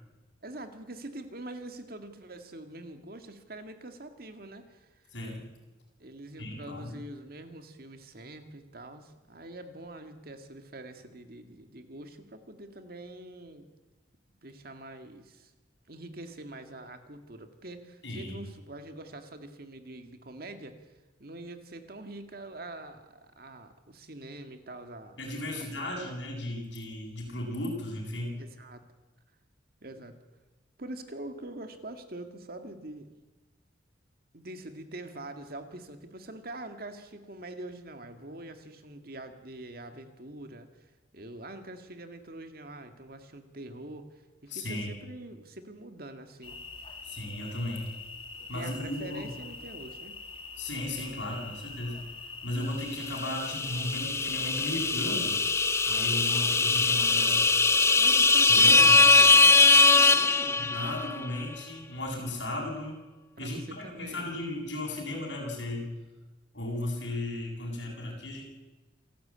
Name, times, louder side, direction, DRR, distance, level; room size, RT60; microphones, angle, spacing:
voice 1, 0.4-4.9 6.0-13.7 14.4-15.5 15.9-20.8 21.2-25.2 25.6-25.7 26.1-26.2 28.4-28.8 29.8-30.1 30.8-33.1 34.3-46.6 48.4-50.2 58.0-60.6 63.4-64.3, right 1 dB, 55° right, 7 dB, 2.1 m, -44 dB
voice 2, 5.1-5.4 6.4-6.9 18.0-18.4 25.2-28.4 44.5-44.9 47.0-47.9 48.5-49.3 50.6-52.0 52.4-55.4 55.8-57.5 58.5-59.0 60.6-63.0 63.4-65.9 66.5-68.4, left 1 dB, 75° left, -1 dB, 7.7 m, -35 dB
sound 1, 46.4-59.8, left 3 dB, 30° left, 2.5 m, -44 dB
sound 2, 53.1-61.1, left 3 dB, 15° left, 0.7 m, -21 dB
28.0 x 13.0 x 8.8 m, 1.1 s
head